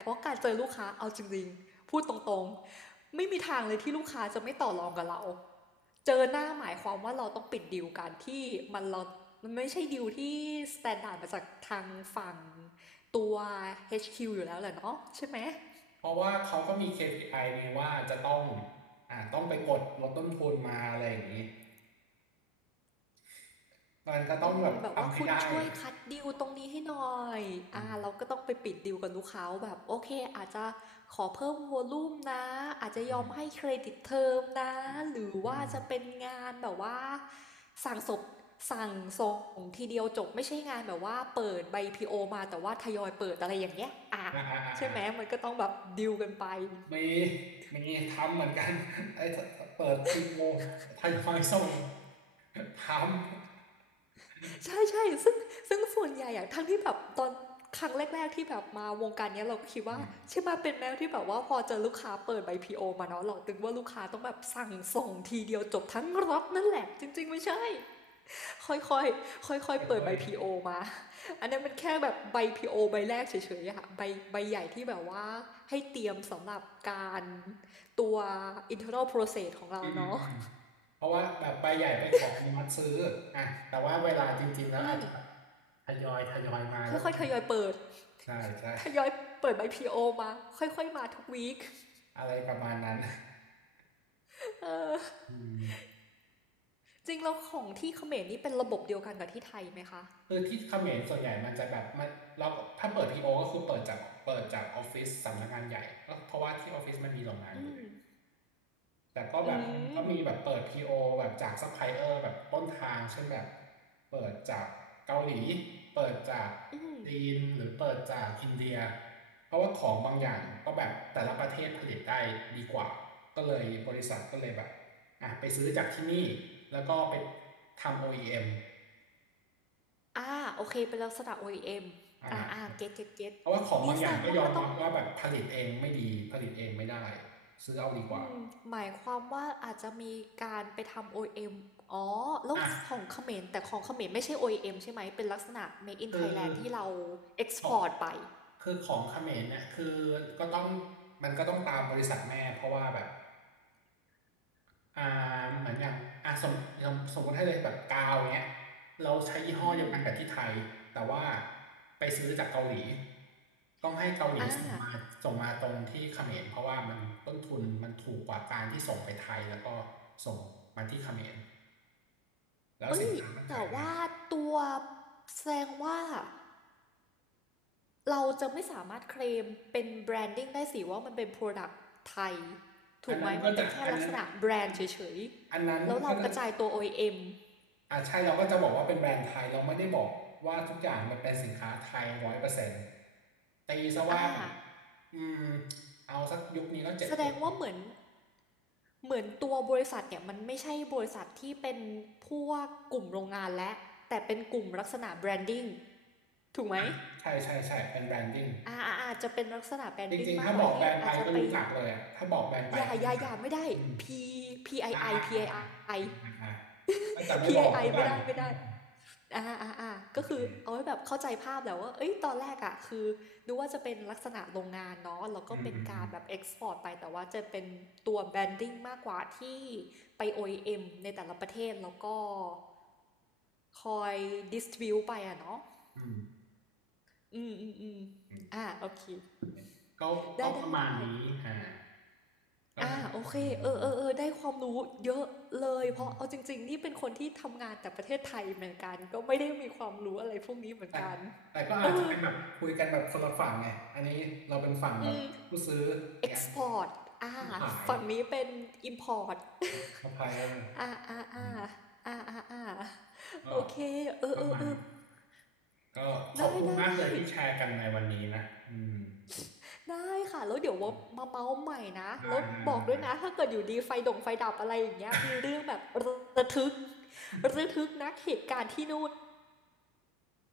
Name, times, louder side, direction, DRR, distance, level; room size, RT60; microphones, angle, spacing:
voice 1, 0.0-5.4 6.1-9.1 9.4-15.6 24.5-38.2 38.6-44.4 44.8-46.8 48.1-48.2 50.0-50.3 54.2-57.4 57.7-67.8 68.3-80.3 82.1-82.4 84.8-85.1 86.9-88.0 88.4-88.5 88.8-91.8 93.1-93.2 94.3-95.1 95.6-95.9 97.0-100.1 107.5-108.0 109.4-110.1 116.7-117.2 120.2-120.6 130.1-132.0 132.3-133.3 133.8-134.9 138.1-142.6 142.9-148.3 159.6-160.0 164.4-164.8 172.9-173.2 173.5-174.8 175.3-176.3 178.1-181.7 182.1-182.6 183.0-185.3 185.9-187.4 194.1-194.5 197.1-197.9 199.0-203.8 204.1-205.8 206.5-207.0 208.7-211.1 211.3-211.6 212.7-216.1 216.9-218.6 219.0-232.6 233.7-235.6 237.3-238.2 238.5-239.2 240.4-241.1 242.8-251.3 251.8-252.2 255.0-255.3 256.4-256.9 257.2-260.0 260.3-261.8 262.0-264.8 265.3-265.4 266.3-267.2 269.3-276.7 277.1-279.1, left 3 dB, 20° left, 10 dB, 0.5 m, -36 dB
voice 2, 16.0-18.6 19.1-21.5 23.3-23.4 24.1-25.7 27.7-27.9 33.2-33.3 35.4-35.8 44.3-45.0 46.9-47.4 47.7-51.9 52.5-53.4 54.3-54.6 59.9-60.1 69.8-70.2 79.8-80.4 81.0-85.2 85.9-87.0 88.3-88.9 92.2-93.2 95.3-95.7 100.3-107.7 109.2-113.5 114.1-114.7 115.1-115.7 115.9-116.5 117.0-119.0 119.5-123.0 123.4-124.7 125.2-126.4 126.7-127.3 127.8-128.6 132.2-132.5 133.5-137.2 137.6-138.3 142.5-142.7 146.1-146.6 147.6-147.8 148.6-150.8 151.2-153.1 154.9-158.5 159.0-160.7 160.9-161.5 162.0-163.0 163.8-169.9 170.2-171.4 172.8-173.9 183.1-184.2 184.7-184.8 185.5-186.3 187.9-190.2 190.4-192.8 193.7-194.4 195.1-195.7 196.1-197.1 206.8-206.9 207.2-208.6 210.1-213.1 213.7-214.0 214.9-215.6 216.0-216.6 217.3-218.5 225.5-226.1 236.0-236.2 238.3-238.4 240.0-241.8 242.8-243.0 243.4-243.5 245.8-246.1 250.9-251.1 251.5-252.3 252.6-255.2 255.5-256.5 257.4-258.0 260.1-260.7 261.4-261.6 263.4-263.7 264.4-264.8 265.9-269.1 272.2-272.8 275.1-275.4 277.2-277.4, right 5 dB, 70° right, 3 dB, 0.7 m, -34 dB
9.0 x 4.7 x 3.4 m, 1.3 s
figure-of-eight pair, 85°, 0 cm